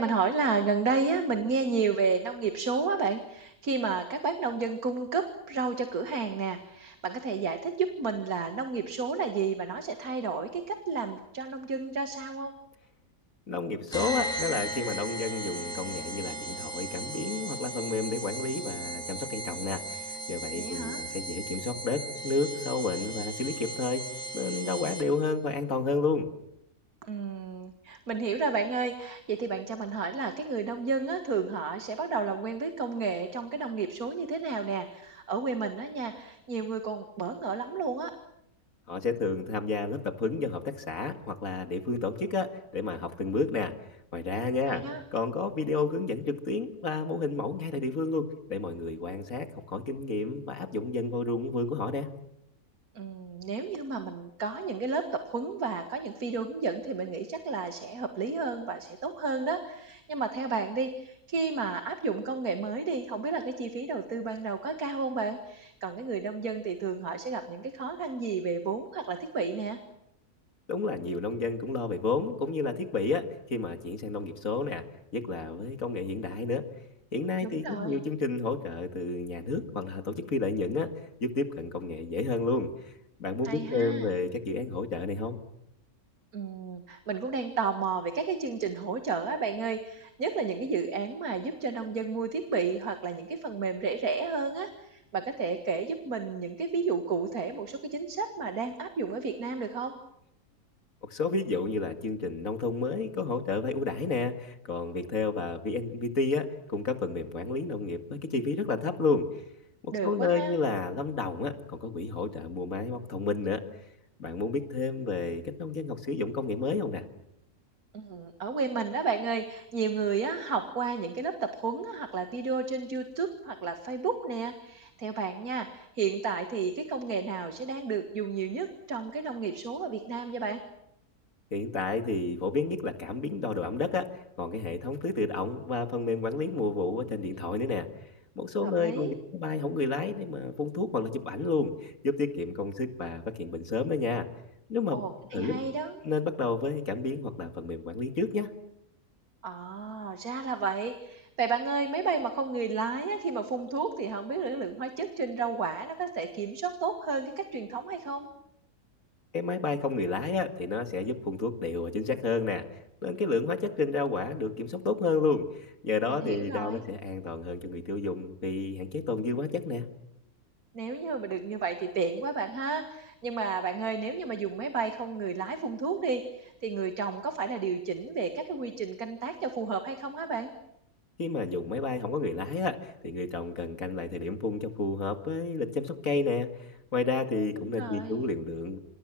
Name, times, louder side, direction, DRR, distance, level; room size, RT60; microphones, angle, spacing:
voice 1, 0.0-12.5 20.5-21.0 27.1-38.1 44.6-45.0 53.0-69.8 77.4-78.0 83.4-84.1 86.3-99.9 109.9-110.5 117.9-130.6 138.6-139.2 144.9-146.0 149.4-158.3 166.1-166.8 170.7-180.5 187.6-188.2, right 5 dB, 70° right, 7 dB, 2.3 m, -32 dB
voice 2, 13.5-19.8 20.3-24.0 24.3-26.3 38.9-43.7 44.1-44.8 45.1-52.1 70.7-73.3 73.5-74.8 75.1-76.6 77.1-80.9 81.2-82.7 83.2-85.4 101.0-109.3 109.8-113.6 114.2-117.0 131.5-134.1 134.4-137.9 138.4-144.3 144.7-145.0 145.3-145.6 146.0-148.5 159.3-162.6 163.0-169.9 181.2-186.5 186.9-188.8, left 4 dB, 60° left, 8 dB, 2.5 m, -31 dB
sound 1, 13.9-25.3, right 2 dB, 5° left, 3.8 m, -37 dB
27.5 x 27.0 x 7.5 m, 0.78 s
omnidirectional pair, 1.6 m